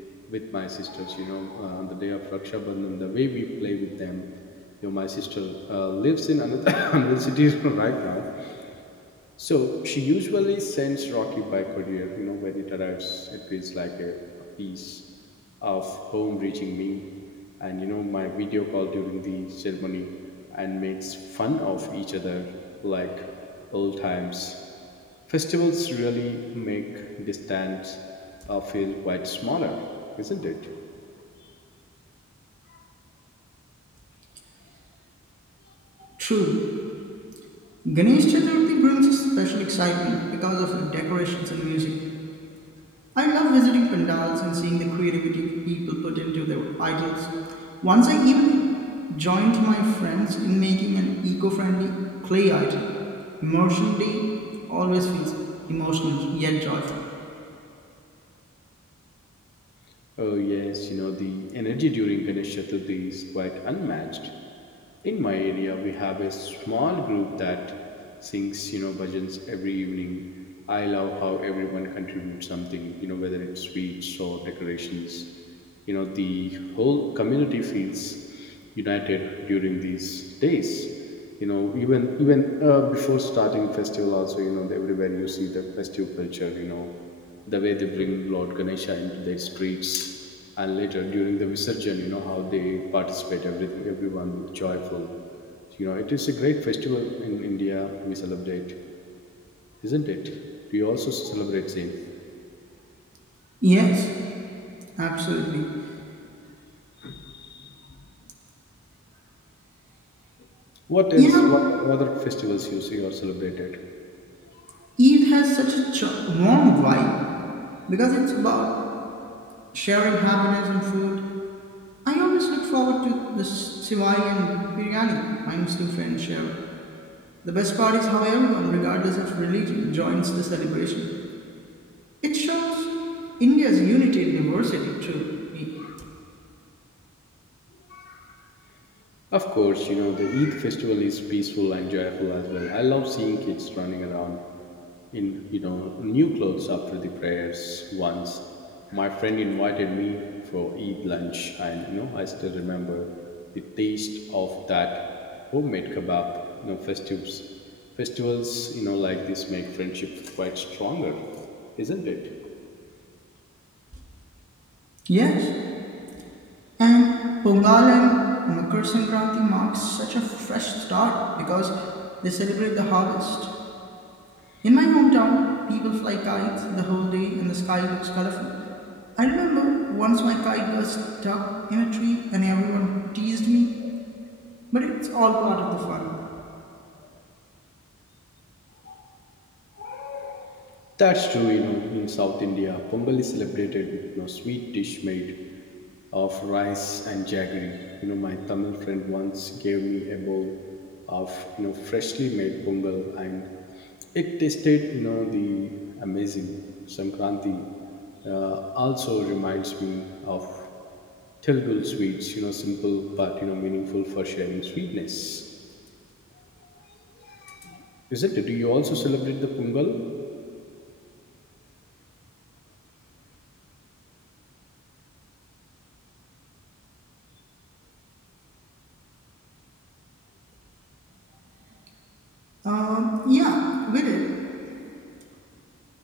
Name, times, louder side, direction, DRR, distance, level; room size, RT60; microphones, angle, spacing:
voice 1, 0.3-4.2 4.8-8.6 9.4-14.2 14.6-15.0 15.6-17.0 17.6-20.1 20.5-22.5 22.8-23.3 23.7-24.6 25.3-28.0 28.5-29.8 30.2-30.7 32.7-32.8 60.2-64.1 65.0-67.7 68.2-70.2 70.7-75.2 75.9-80.9 81.4-86.9 87.5-90.1 90.6-95.1 95.8-98.6 99.8-100.4 100.7-101.9 107.0-107.7 110.9-113.8 135.7-136.0 137.9-138.3 139.3-144.4 145.1-148.4 148.9-153.1 153.5-155.0 155.5-156.3 156.6-157.4 158.0-161.2 161.8-162.3 178.9-179.0 183.3-183.5 188.8-189.0 189.8-190.5 191.0-195.3 196.1-200.5 201.1-203.5 203.8-203.9 204.1-205.7 206.0-206.6 206.9-207.7 208.2-210.7 211.4-215.4 217.3-217.9 218.1-220.0, left 3 dB, 50° left, 6 dB, 0.6 m, -27 dB
voice 2, 36.2-36.6 37.8-41.9 43.1-47.3 47.8-48.7 49.1-51.9 52.2-52.9 53.4-54.2 54.7-55.3 55.7-56.9 103.6-104.1 105.0-105.7 111.2-111.5 115.0-117.2 117.9-118.7 119.7-121.2 122.0-126.5 127.4-131.1 132.2-132.9 133.4-135.3 135.5-135.7 165.1-165.5 166.8-167.1 167.4-168.2 168.5-171.8 172.2-173.4 174.6-175.4 175.7-178.7 179.2-181.0 181.2-181.4 181.7-183.9 184.7-186.2 232.6-234.3, right 1 dB, 35° right, 1 dB, 1.2 m, -21 dB
14.5 x 11.5 x 3.9 m, 2.7 s
head